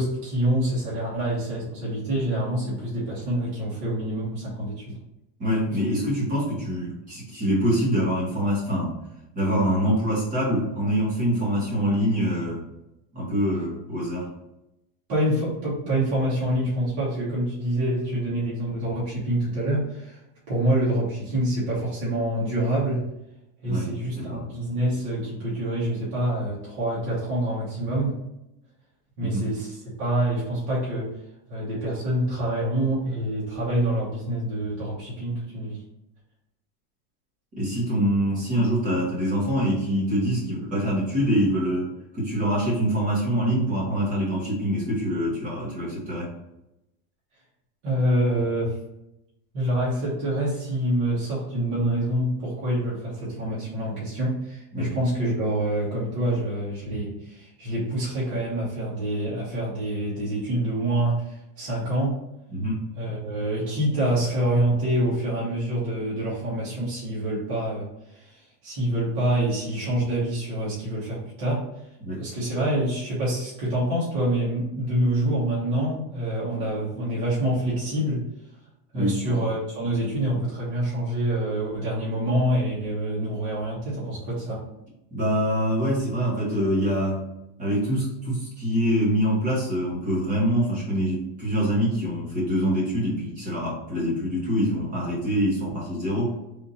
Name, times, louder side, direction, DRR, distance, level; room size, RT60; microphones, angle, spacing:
voice 1, 0.0-5.0 15.1-20.2 20.5-23.0 23.6-28.2 29.2-31.1 31.5-35.8 47.8-48.8 49.5-62.1 62.9-67.9 68.1-71.6 72.2-78.2 78.9-84.6, right 1 dB, 35° right, -8 dB, 1.3 m, -26 dB
voice 2, 5.4-8.9 9.3-12.6 13.1-14.3 23.6-23.9 24.2-24.4 29.2-29.5 37.6-41.9 42.1-46.3 54.7-54.9 62.5-62.8 72.0-72.2 78.9-79.4 85.1-87.2 87.6-96.3, equal, 15° right, -7 dB, 1.2 m, -25 dB
3.5 x 2.8 x 4.0 m, 0.89 s
supercardioid pair, 175°, 48 cm